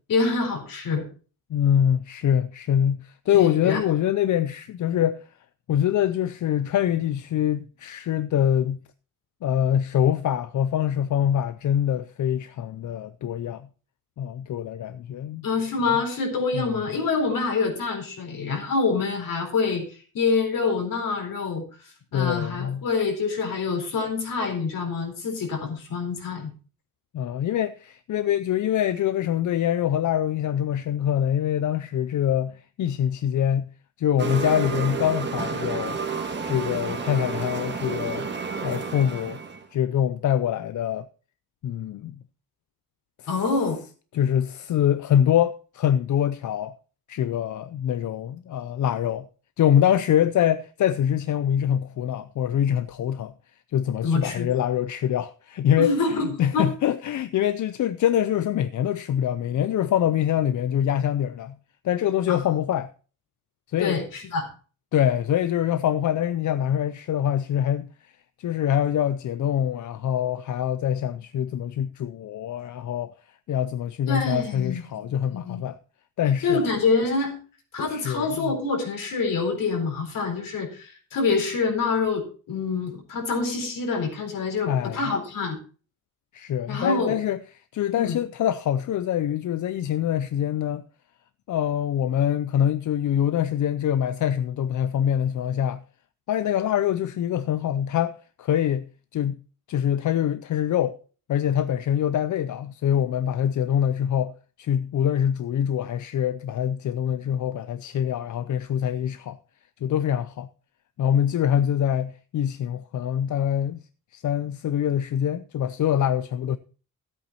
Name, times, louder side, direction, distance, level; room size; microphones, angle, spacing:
voice 1, 0.1-1.1 3.3-3.8 15.4-26.5 43.3-43.8 54.0-54.5 55.8-56.7 62.3-62.4 63.8-64.5 74.1-75.6 76.4-77.4 77.7-85.6 86.7-87.2 88.0-88.2, left 4 dB, 80° left, 4.2 m, -26 dB
voice 2, 1.5-5.3 5.7-8.8 9.4-13.7 14.2-15.5 16.5-16.7 22.1-22.8 27.1-33.7 34.0-36.0 36.4-38.3 38.6-39.4 39.7-41.1 41.6-42.2 43.2-43.3 44.1-46.8 47.1-49.3 49.6-53.3 53.7-61.5 61.8-62.9 63.7-64.0 64.9-68.1 68.4-73.1 73.5-75.8 76.2-76.6 77.9-78.5 84.7-85.0 86.3-90.8 91.5-95.8 96.3-99.4 99.7-101.0 101.3-109.4 109.8-110.5 111.0-113.8 114.1-116.6, left 10 dB, 65° left, 0.6 m, -24 dB
sound 1, 34.2-39.7, right 5 dB, 35° right, 1.5 m, -30 dB
13.5 x 8.4 x 4.2 m
wide cardioid pair, 160°, 33 cm